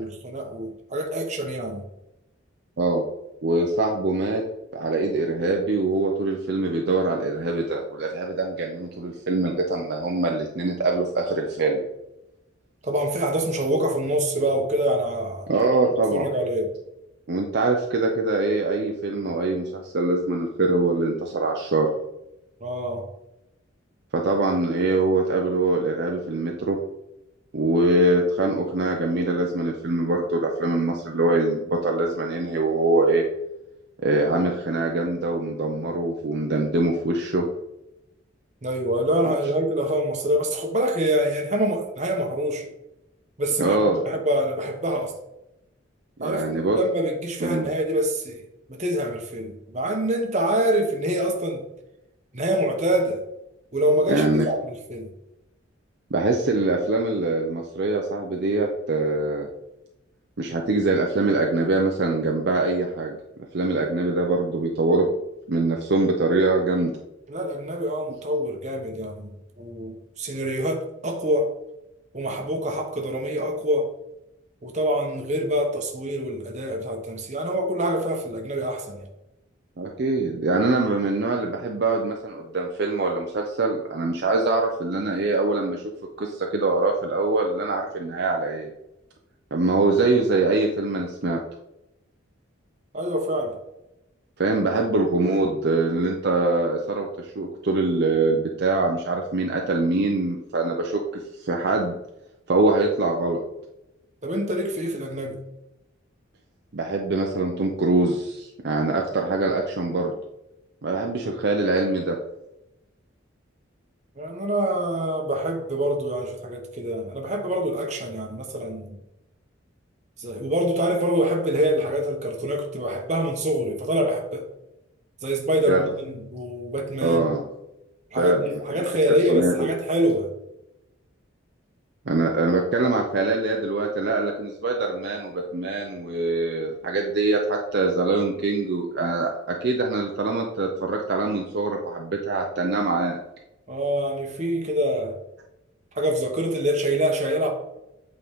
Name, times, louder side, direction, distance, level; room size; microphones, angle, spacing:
voice 1, 0.0-1.9 12.8-15.5 16.1-16.7 22.6-23.1 38.6-42.7 43.4-43.8 44.1-45.1 46.2-48.4 48.7-51.6 52.3-53.2 53.7-55.1 67.3-71.5 72.1-73.9 74.6-79.1 92.9-93.6 104.2-105.4 114.2-119.0 120.2-124.4 125.2-127.2 128.1-130.3 143.7-145.2 145.9-147.5, equal, 35° right, 1.1 m, -25 dB
voice 2, 3.4-4.4 4.7-11.8 15.5-16.3 17.3-21.9 24.1-26.8 27.5-33.2 34.0-37.4 43.6-44.0 46.2-46.8 47.4-47.7 54.1-54.5 56.1-59.5 60.4-63.2 63.5-65.1 65.5-66.9 79.8-85.8 86.2-88.7 89.5-91.4 94.4-101.0 101.4-101.9 102.5-103.4 106.7-110.1 110.8-112.2 125.7-125.8 127.0-127.4 128.2-128.6 129.3-129.7 132.1-143.2, right 2 dB, 55° right, 0.6 m, -23 dB
8.4 x 3.8 x 3.6 m
head